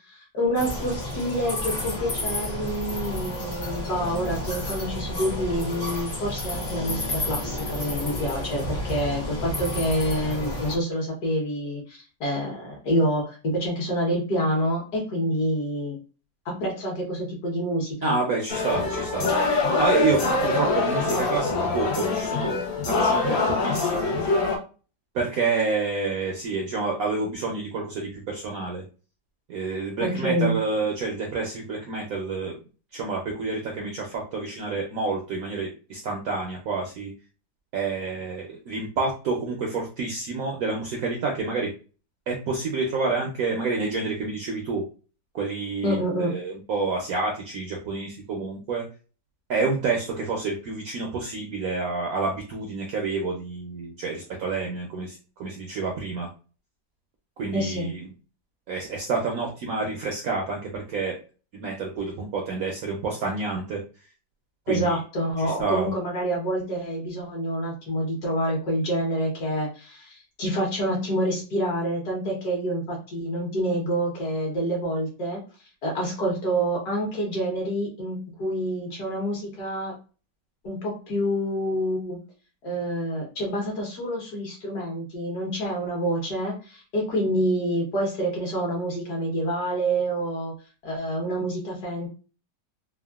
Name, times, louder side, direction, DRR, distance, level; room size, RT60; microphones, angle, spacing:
voice 1, 0.1-16.0 16.4-18.2 30.0-30.6 45.8-46.3 57.5-57.9 64.7-75.4 75.8-79.9 80.6-82.2 82.6-90.5 90.8-92.1, equal, 60° left, -2 dB, 1.5 m, -27 dB
sound 1, 0.6-10.8, left 1 dB, 45° left, 1.0 m, -31 dB
voice 2, 18.0-19.3 19.8-22.5 22.8-24.1 25.1-28.8 29.5-32.6 32.9-37.1 37.7-41.7 42.3-44.8 45.3-48.8 49.5-56.3 57.4-58.1 58.7-61.2 61.5-63.8 64.7-65.0 65.4-65.9, right 4 dB, 70° right, 0 dB, 0.8 m, -28 dB
Public singing in China, 18.5-24.6, left 3 dB, 80° left, 1.5 m, -24 dB
3.6 x 2.0 x 2.3 m, 0.36 s
omnidirectional pair, 2.0 m